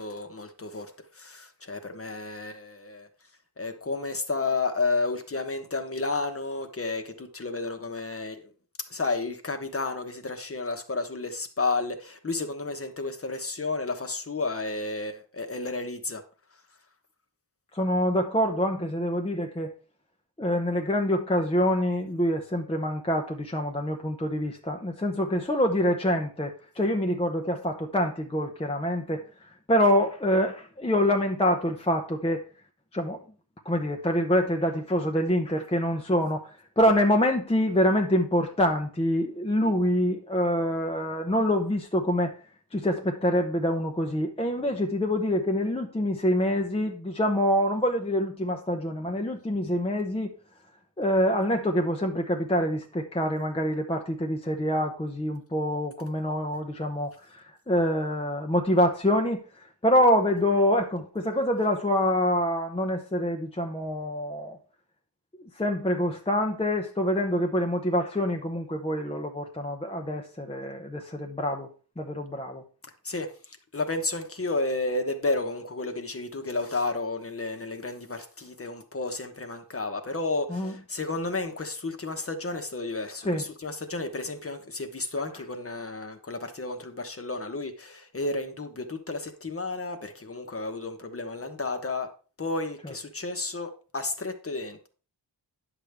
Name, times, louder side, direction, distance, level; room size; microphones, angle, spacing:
voice 1, 0.0-3.1 3.6-8.5 8.9-16.2 73.0-92.1 92.4-94.9, left 3 dB, 30° left, 1.1 m, -32 dB
voice 2, 17.7-19.7 20.4-32.4 32.9-33.2 33.7-36.5 36.8-42.3 42.7-50.3 51.0-64.6 65.4-71.7 72.0-72.6 80.5-80.7 83.2-83.4, equal, 15° left, 0.7 m, -26 dB
9.9 x 6.6 x 3.4 m
wide cardioid pair, 115°, 44 cm